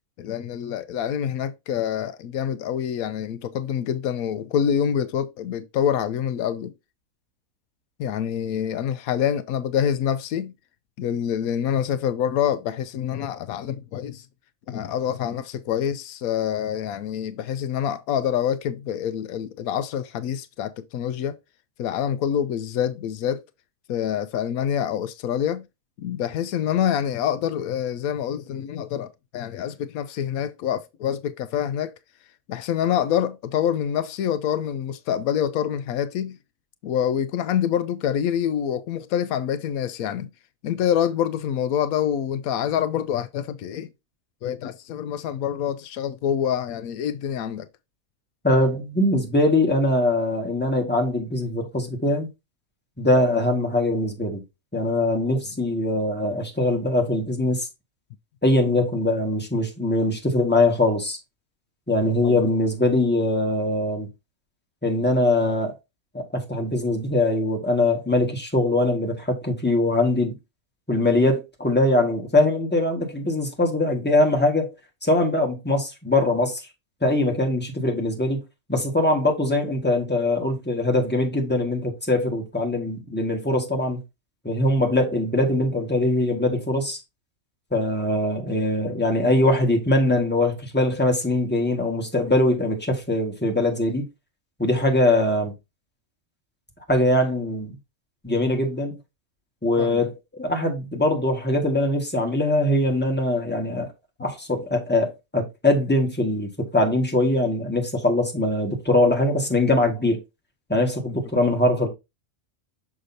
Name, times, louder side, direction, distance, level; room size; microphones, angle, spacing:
voice 1, 0.2-6.7 8.0-10.5 11.0-14.3 14.7-21.4 21.8-23.4 23.9-25.7 26.0-31.9 32.5-36.4 36.8-40.3 40.6-43.9 44.4-47.7 62.2-62.4 99.8-100.0, left 9 dB, 85° left, 1.0 m, -26 dB
voice 2, 48.4-52.3 53.0-54.4 54.7-57.7 58.4-61.2 61.9-64.1 64.8-65.7 66.1-70.4 70.9-74.7 75.0-76.6 77.0-78.4 78.7-84.0 84.4-87.0 87.7-94.0 94.6-95.5 96.9-97.8 98.2-99.0 99.6-103.9 104.2-110.2 110.7-111.9, left 1 dB, 5° left, 1.6 m, -22 dB
6.4 x 6.1 x 2.7 m
omnidirectional pair, 1.5 m